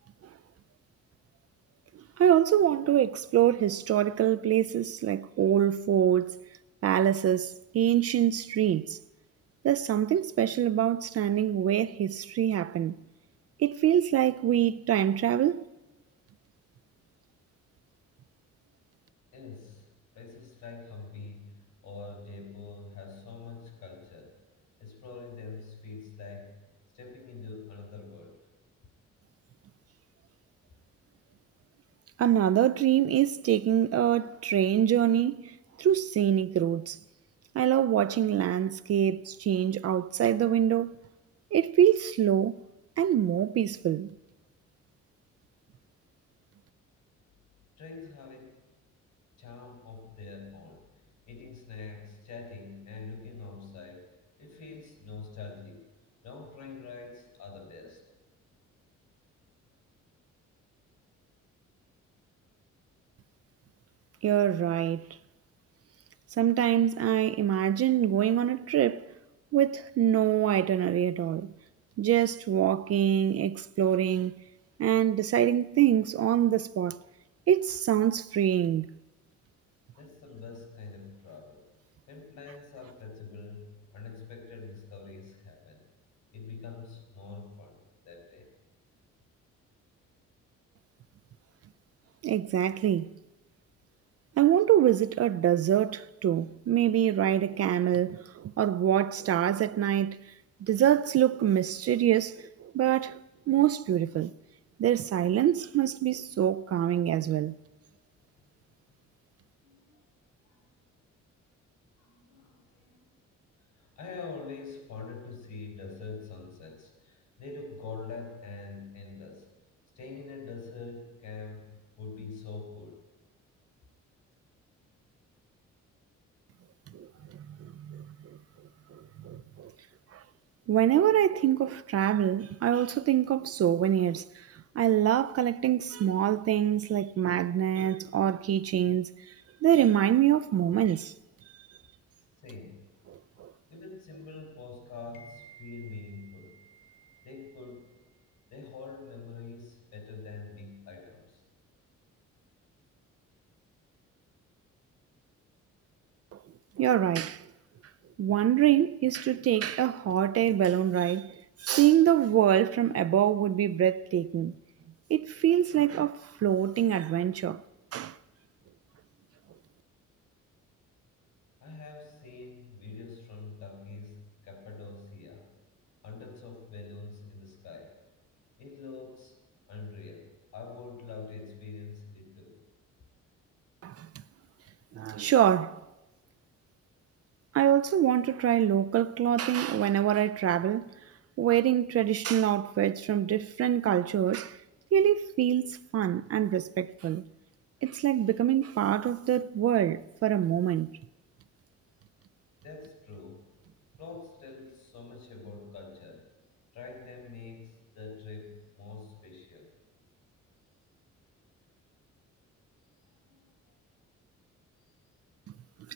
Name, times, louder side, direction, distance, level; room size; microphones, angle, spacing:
voice 1, 2.2-6.4 6.8-9.0 9.6-12.9 13.6-15.6 32.2-37.0 37.5-41.0 41.5-42.5 43.0-44.1 64.2-65.1 66.4-69.1 69.5-71.5 72.0-74.3 74.8-77.0 77.5-78.9 92.2-93.1 94.4-100.2 100.6-103.2 103.5-104.3 104.8-107.6 126.9-127.1 127.6-128.1 128.9-129.7 130.1-130.2 130.7-134.5 134.8-139.3 139.6-141.1 143.1-143.5 156.8-157.4 158.2-164.5 165.1-167.6 167.9-168.2 183.8-184.1 185.0-185.8 187.5-190.9 191.4-194.6 194.9-197.2 197.8-200.9, right 11 dB, 55° right, 0.5 m, -25 dB
voice 2, 19.3-19.9 20.1-24.4 24.8-26.6 26.9-28.4 47.8-48.6 49.4-55.8 56.2-58.0 80.0-81.7 82.1-85.9 86.3-88.5 108.4-108.5 109.6-110.0 110.5-110.7 112.0-113.2 113.7-119.5 120.0-123.0 127.2-127.3 129.2-129.4 142.4-142.8 143.7-151.4 171.6-175.5 176.0-178.1 178.6-179.4 179.7-182.6 202.6-203.4 204.0-206.3 206.7-209.7 213.3-213.5, left 4 dB, 75° left, 4.1 m, -45 dB
15.5 x 9.6 x 9.2 m
cardioid pair, 90°, 30 cm